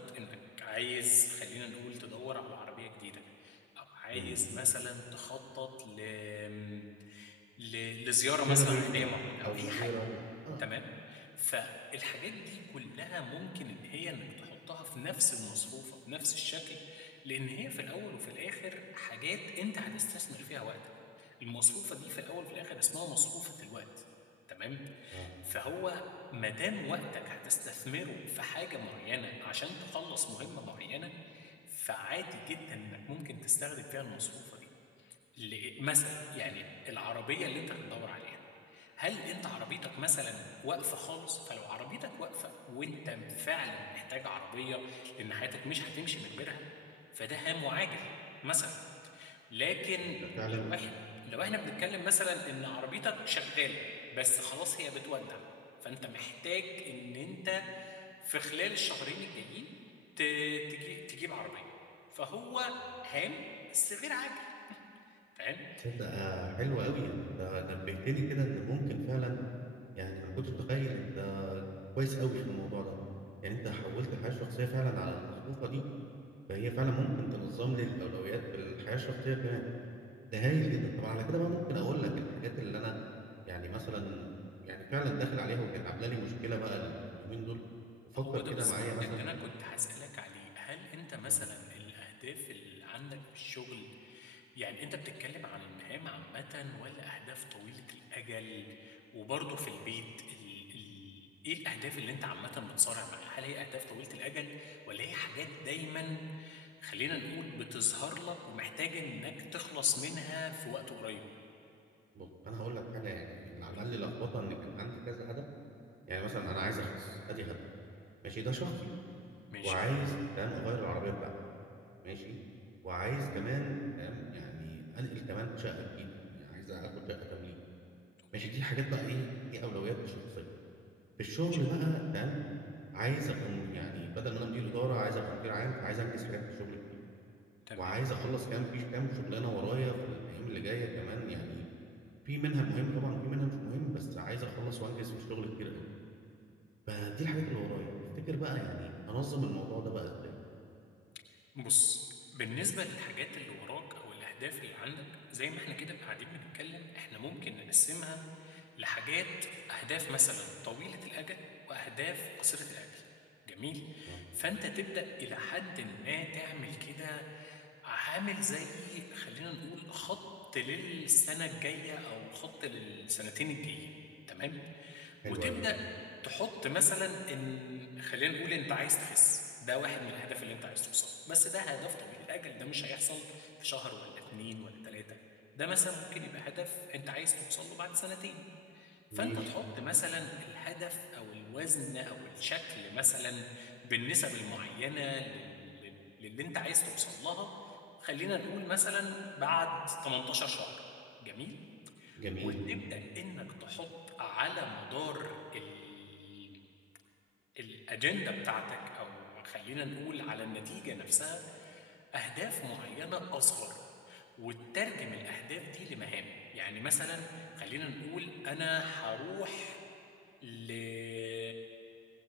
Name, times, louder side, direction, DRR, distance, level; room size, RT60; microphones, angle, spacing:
voice 1, 0.0-9.9 10.6-20.8 21.2-23.8 24.5-26.0 26.3-34.4 35.0-38.4 38.7-46.6 47.1-48.1 48.4-48.7 49.1-50.9 51.2-53.8 54.1-55.4 55.8-59.7 60.2-61.6 62.1-62.7 63.0-63.4 63.7-64.8 65.4-65.6 65.9-66.0 88.1-88.7 89.0-89.3 89.6-111.2 113.7-113.8 119.5-119.7 128.4-128.5 137.7-137.9 151.5-152.0 152.3-155.0 155.3-159.3 159.7-161.4 161.7-163.0 163.5-170.2 170.5-173.9 174.3-175.8 176.2-185.2 185.6-188.4 188.7-200.8 201.2-201.5 202.0-203.9 204.2-206.6 207.5-213.7 214.1-216.3 216.5-219.8 220.4-221.5, left 8 dB, 85° left, 2 dB, 2.3 m, -38 dB
voice 2, 8.5-9.0 9.4-10.2 10.4-10.6 25.1-25.3 50.4-50.7 65.8-69.4 70.0-72.9 73.4-75.8 76.5-79.6 80.3-82.9 83.5-84.3 84.6-87.6 88.1-89.2 91.3-91.4 112.2-115.4 116.1-117.5 118.2-118.9 119.6-121.3 122.0-122.4 122.8-127.5 128.3-130.4 131.2-132.4 132.9-137.0 137.8-141.6 142.3-145.8 146.9-147.9 148.2-150.3 164.1-164.2 175.2-175.6 189.1-189.5 202.2-202.6, right 2 dB, 55° right, 4 dB, 3.6 m, -37 dB
19.5 x 19.5 x 8.4 m, 2.6 s
cardioid pair, 90°, 19 cm